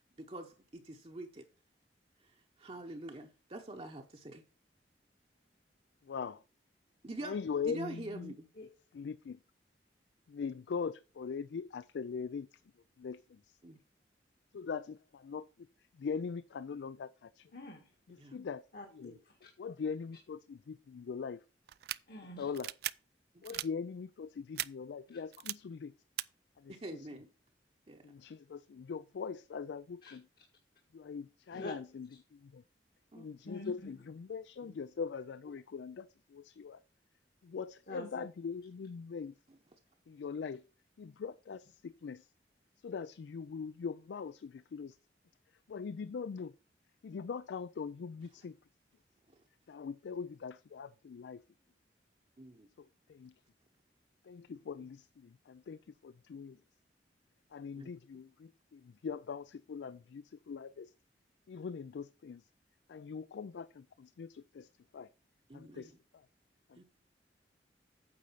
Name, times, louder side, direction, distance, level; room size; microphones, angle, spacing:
voice 1, 0.2-1.5 2.6-4.4 7.0-7.4 7.6-8.5 13.6-13.8 18.2-18.4 23.3-23.4 26.7-27.3 27.9-28.0 33.1-33.3 34.6-34.8 52.4-52.7 54.5-54.6 57.7-57.9 65.5-65.9 66.8-66.9, right 2 dB, 35° right, 0.9 m, -45 dB
voice 2, 6.0-6.4 7.2-8.3 8.9-9.4 10.3-12.6 13.0-13.4 14.5-15.5 15.9-17.5 18.1-18.6 18.9-19.2 19.6-21.4 22.4-22.7 23.4-25.9 26.6-27.0 28.0-30.3 30.9-32.6 33.1-36.8 37.4-39.3 40.1-40.6 41.0-42.3 42.8-45.0 45.7-46.5 47.0-48.6 49.7-51.4 52.8-53.3 54.2-56.6 57.5-60.9 61.5-62.4 62.9-64.7 64.9-65.1 65.5-66.3 66.7-66.8, left 5 dB, 75° left, 0.4 m, -42 dB
voice 3, 17.5-17.9 18.7-19.3 22.1-22.5 23.5-23.6 30.0-30.2 31.5-31.7 33.5-34.0 37.9-38.2, left 1 dB, 55° left, 1.6 m, -46 dB
sound 1, 21.7-22.0 22.5-22.9 23.4-23.7 24.6-24.7 25.3-25.5 26.2-26.3, right 14 dB, 60° right, 0.3 m, -37 dB
8.6 x 5.1 x 5.6 m
head